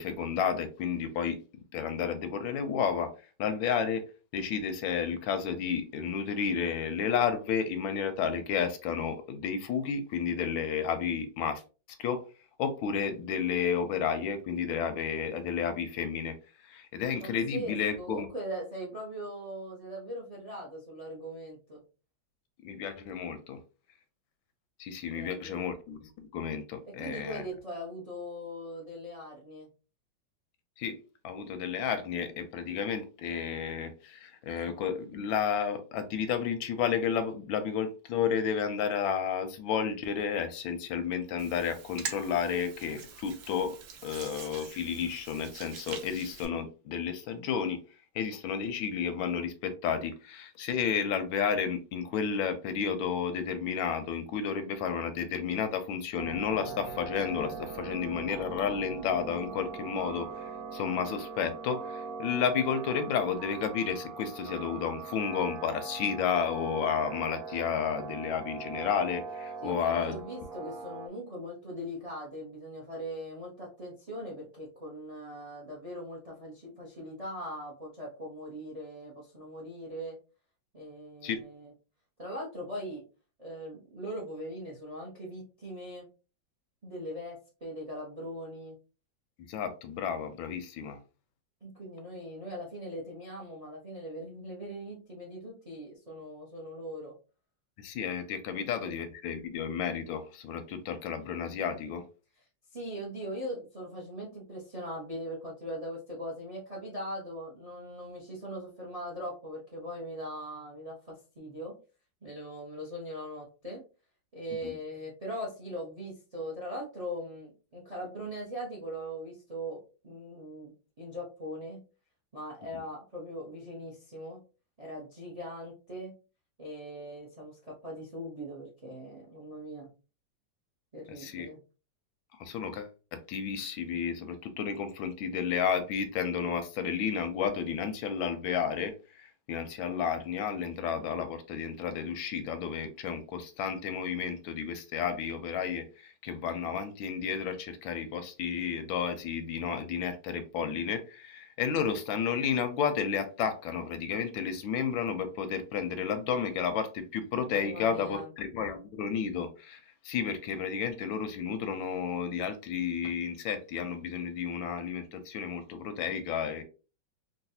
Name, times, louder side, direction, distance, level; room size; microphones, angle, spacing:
voice 1, 0.0-1.4 1.7-3.1 3.4-4.1 4.3-11.6 12.0-12.2 12.6-16.4 16.7-18.3 22.6-23.6 24.8-27.4 30.8-31.0 31.2-43.8 44.0-47.8 48.1-70.2 81.2-81.4 89.4-91.0 97.8-102.0 114.6-114.7 131.2-131.5 132.4-166.6, left 7 dB, 85° left, 1.4 m, -32 dB
voice 2, 17.2-21.8 25.1-25.6 27.0-29.7 69.6-80.2 80.7-81.7 82.2-83.0 83.4-86.1 86.8-88.8 91.6-97.1 98.5-99.0 102.4-102.5 102.7-111.8 112.2-113.8 114.3-121.8 122.3-124.4 124.8-126.1 126.6-129.9 130.9-131.6 157.5-158.3, equal, 45° right, 0.5 m, -40 dB
Hands, 41.4-46.5, right 6 dB, 85° right, 1.5 m, -44 dB
sound 1, 56.2-71.1, right 5 dB, 65° right, 0.9 m, -41 dB
4.0 x 2.2 x 2.7 m
omnidirectional pair, 2.1 m